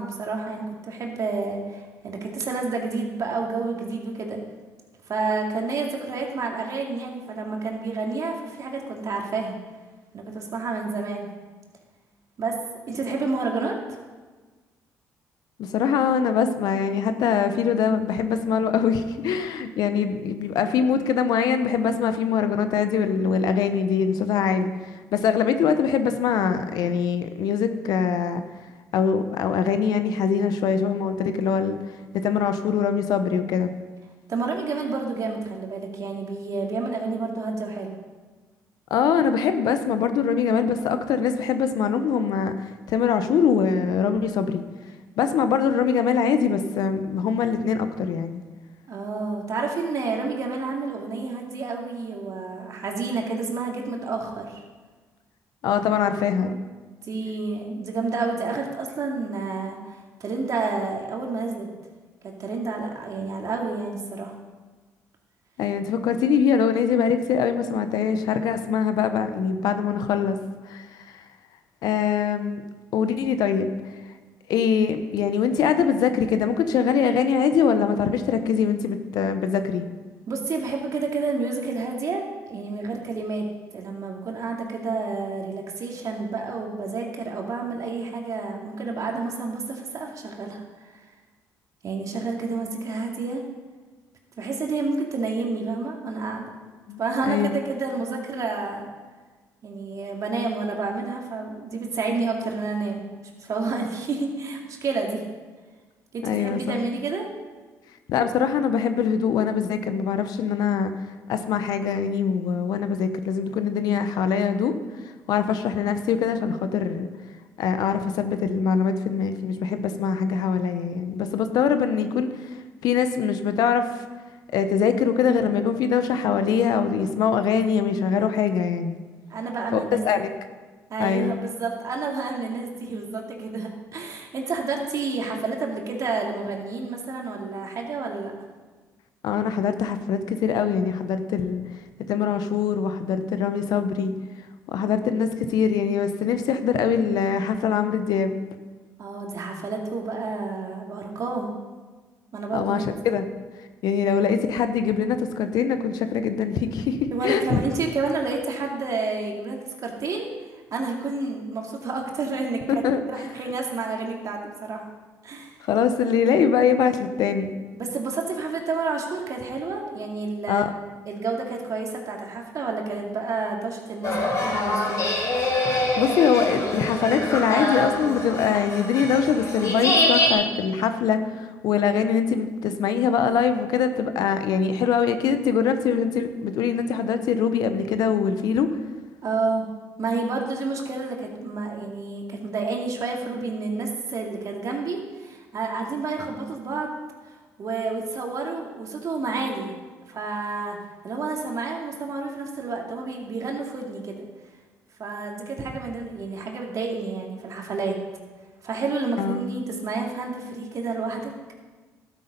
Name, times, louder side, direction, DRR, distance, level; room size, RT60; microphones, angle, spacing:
voice 1, 0.0-4.4 5.1-9.6 10.1-11.3 12.4-12.6 12.9-13.8 34.3-37.9 48.9-54.6 56.4-56.6 57.0-61.7 62.2-64.3 80.3-83.5 83.7-90.6 91.8-93.4 94.4-96.4 97.0-98.9 99.6-103.1 103.4-105.2 106.1-107.3 129.3-130.2 130.9-138.3 149.0-151.5 152.3-152.9 157.1-160.3 160.7-164.9 165.2-165.6 167.8-170.6 171.0-175.3 189.2-189.7 190.0-196.9 197.6-199.8 200.1-200.8 201.0-204.2 205.0-208.0 208.6-211.3, right 4 dB, 55° right, 1 dB, 2.3 m, -29 dB
voice 2, 15.6-24.7 25.1-28.4 28.9-31.8 32.1-33.7 38.9-42.5 42.9-44.6 45.2-48.4 55.6-56.5 65.6-70.4 70.7-70.9 71.1-71.2 71.8-72.6 72.9-73.7 74.5-79.9 96.9-97.0 97.3-97.6 106.2-106.8 108.1-110.9 111.3-114.8 115.3-117.1 117.6-122.3 122.8-123.9 124.5-129.0 129.7-130.3 131.0-131.3 139.2-141.6 142.0-144.1 144.7-148.4 152.5-153.3 153.8-157.6 162.7-163.0 165.7-167.5 170.5-170.7 176.0-188.8 209.2-209.5, left 7 dB, 75° left, 9 dB, 0.8 m, -23 dB
sound 1, 174.0-180.3, left 2 dB, 50° left, 3.8 m, -24 dB
12.5 x 8.6 x 5.2 m, 1.3 s
supercardioid pair, 75°, 7 cm